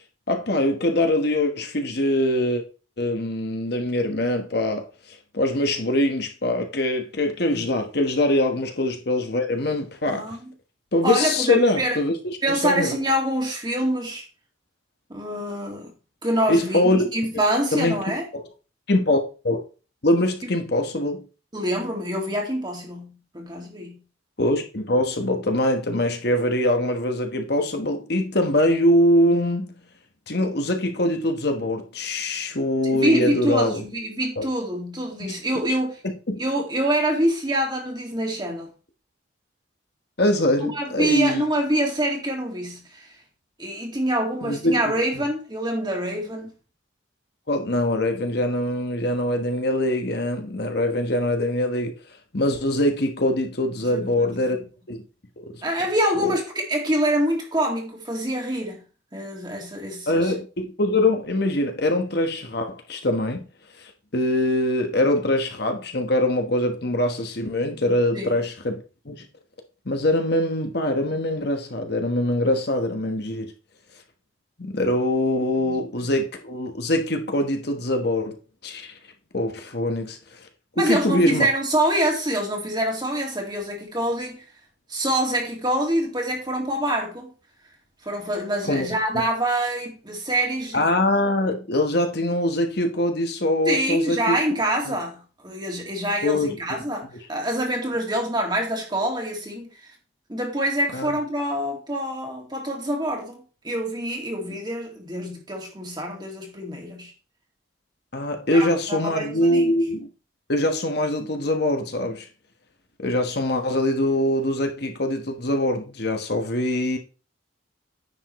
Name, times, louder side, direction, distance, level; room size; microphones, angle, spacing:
voice 1, 0.3-2.6 3.0-10.3 10.9-13.0 16.5-17.0 17.7-17.9 18.3-18.5 18.9-19.6 20.0-21.2 24.4-29.7 30.3-33.8 34.4-34.5 35.2-35.3 36.0-36.4 40.2-41.4 44.4-44.8 45.2-45.3 47.5-51.9 52.3-54.6 54.9-55.0 55.4-55.6 56.2-56.3 60.1-63.4 63.8-69.3 69.8-73.5 74.6-78.4 78.6-78.9 79.3-80.5 80.8-81.5 88.6-88.9 89.1-89.2 90.7-94.4 94.9-95.0 96.2-96.5 100.9-101.2 108.1-110.1 110.5-112.3 113.0-117.0, left 1 dB, 55° left, 1.3 m, -23 dB
voice 2, 10.1-10.5 11.0-12.0 12.4-14.2 15.1-15.9 16.2-18.3 20.4-20.5 21.5-24.0 32.8-36.0 36.4-38.7 40.6-43.1 43.6-46.5 53.9-54.4 55.6-58.8 59.1-60.3 68.1-68.4 75.6-75.8 80.8-84.4 84.9-87.3 88.0-90.8 93.7-99.7 100.3-107.1 108.5-109.7, right 1 dB, 20° right, 2.1 m, -26 dB
9.9 x 7.2 x 3.1 m
head